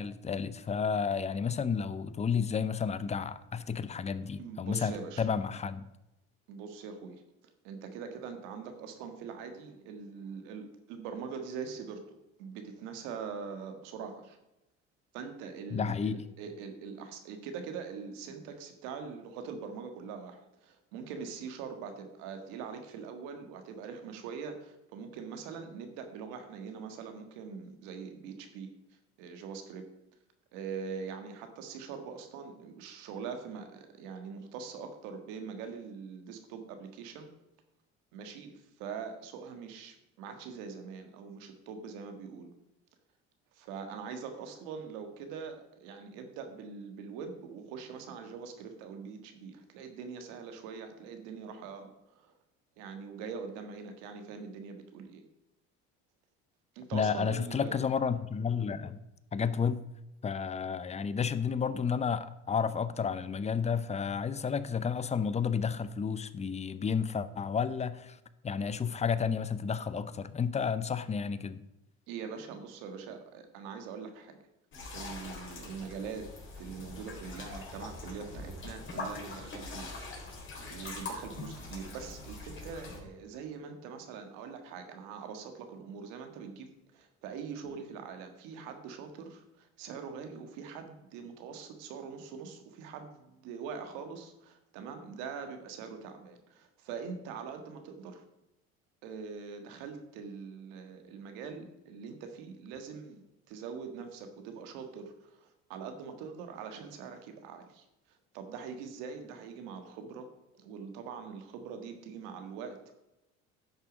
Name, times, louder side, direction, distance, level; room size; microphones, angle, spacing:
voice 1, 0.0-5.9 15.7-16.2 56.9-59.0 59.3-59.8 60.2-68.2 68.4-71.6, left 6 dB, 20° left, 0.6 m, -31 dB
voice 2, 4.4-5.2 6.5-7.2 7.6-14.4 15.1-28.7 29.2-29.8 30.5-37.3 38.1-42.5 43.5-52.3 52.8-55.2 56.7-57.8 72.1-74.4 74.9-76.3 76.6-80.2 80.7-98.2 99.0-110.3 110.6-112.9, right 6 dB, 90° right, 1.6 m, -43 dB
sound 1, 74.7-83.0, left 2 dB, 40° left, 3.7 m, -43 dB
10.5 x 6.4 x 5.1 m
cardioid pair, 110°, 31 cm